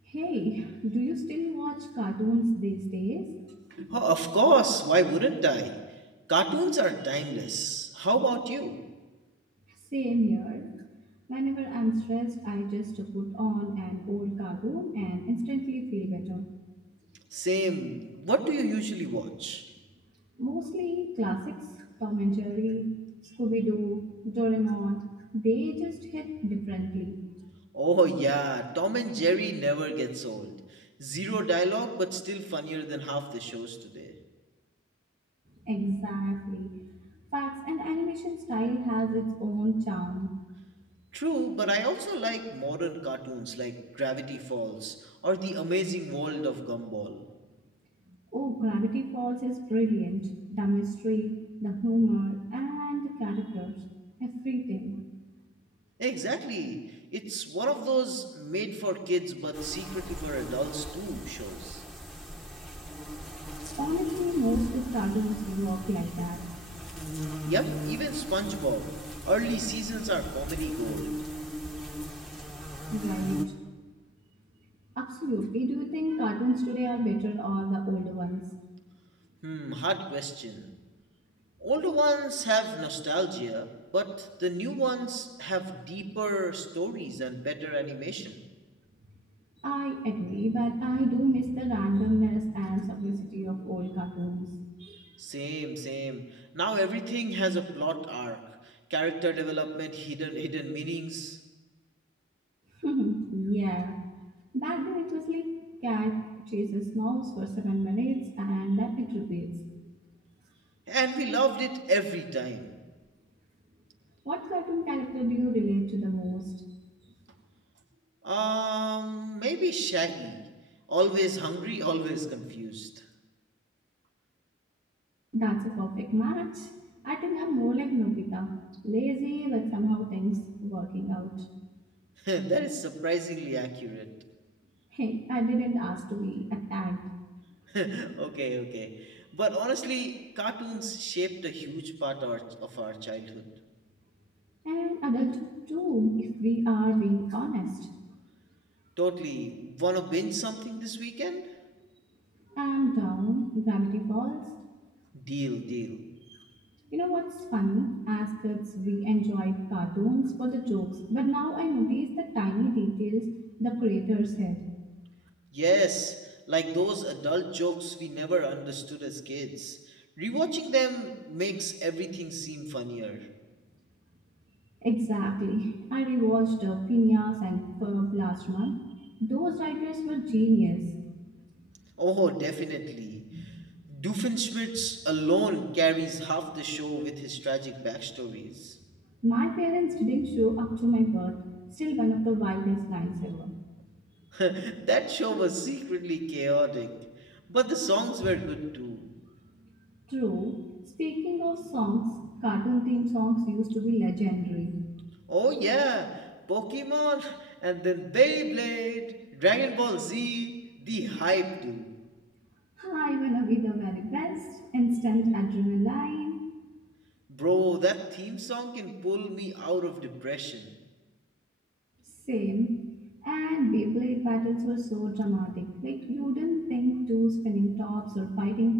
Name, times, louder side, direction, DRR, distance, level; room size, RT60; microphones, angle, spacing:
voice 1, 0.1-3.3 9.9-10.7 11.3-16.5 20.4-21.6 22.0-22.9 23.4-25.0 25.3-27.2 35.6-36.7 37.3-40.3 48.3-53.8 54.2-54.9 63.8-66.5 72.6-73.4 75.0-78.4 89.6-94.5 94.8-95.1 102.8-104.0 104.5-105.5 105.8-106.2 106.5-109.5 114.3-116.5 125.3-126.7 127.0-128.5 128.8-131.4 135.0-137.0 144.6-147.7 152.5-154.5 156.3-156.4 156.9-163.3 163.6-164.6 174.8-178.8 179.2-180.9 183.3-183.5 189.2-191.4 191.7-193.5 200.1-200.6 201.0-204.8 212.8-214.4 214.7-216.5 222.3-222.8 223.2-228.7, right 1 dB, 40° right, -2 dB, 2.3 m, -29 dB
voice 2, 3.7-5.8 6.3-8.8 17.3-19.6 27.7-34.1 41.1-47.2 56.0-56.8 57.1-61.8 67.4-68.9 69.2-71.1 79.4-80.7 81.6-88.4 95.2-101.4 110.9-112.8 118.2-120.4 120.9-122.9 132.2-134.1 137.7-143.4 149.0-151.5 155.1-156.0 165.5-166.1 166.5-169.8 170.2-173.3 182.0-183.5 183.9-188.8 194.3-196.9 197.5-199.1 205.3-210.5 210.8-211.9 217.3-220.7, right 2 dB, 65° right, 3 dB, 2.8 m, -29 dB
Bees recorded close, 59.5-73.4, equal, ahead, 2.3 m, -38 dB
21.0 x 19.5 x 9.7 m, 1.2 s
head